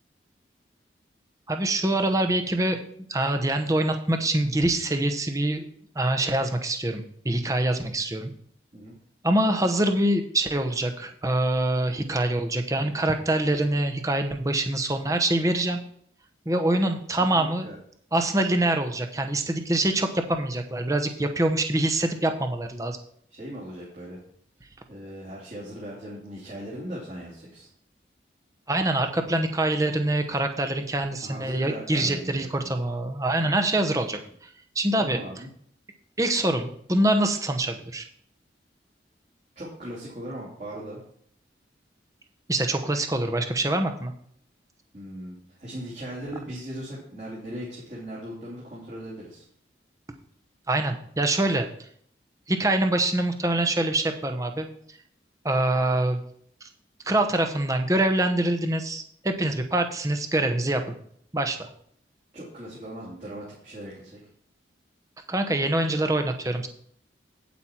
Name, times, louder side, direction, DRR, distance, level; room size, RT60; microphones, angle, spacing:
voice 1, 1.5-2.8 3.1-5.6 6.0-8.3 9.2-15.8 16.5-17.7 18.1-23.0 28.7-34.2 34.8-35.2 36.2-38.1 42.5-44.1 50.7-51.7 52.5-54.7 55.4-56.2 57.1-60.8 61.3-61.7 65.3-66.7, right 1 dB, 20° right, 6 dB, 0.9 m, -25 dB
voice 2, 17.3-17.8 21.0-21.1 23.4-24.2 24.9-27.7 31.2-32.8 35.0-35.5 39.6-41.0 44.9-49.4 62.3-64.2, equal, 40° right, -6 dB, 2.6 m, -38 dB
8.9 x 8.4 x 4.4 m, 0.64 s
head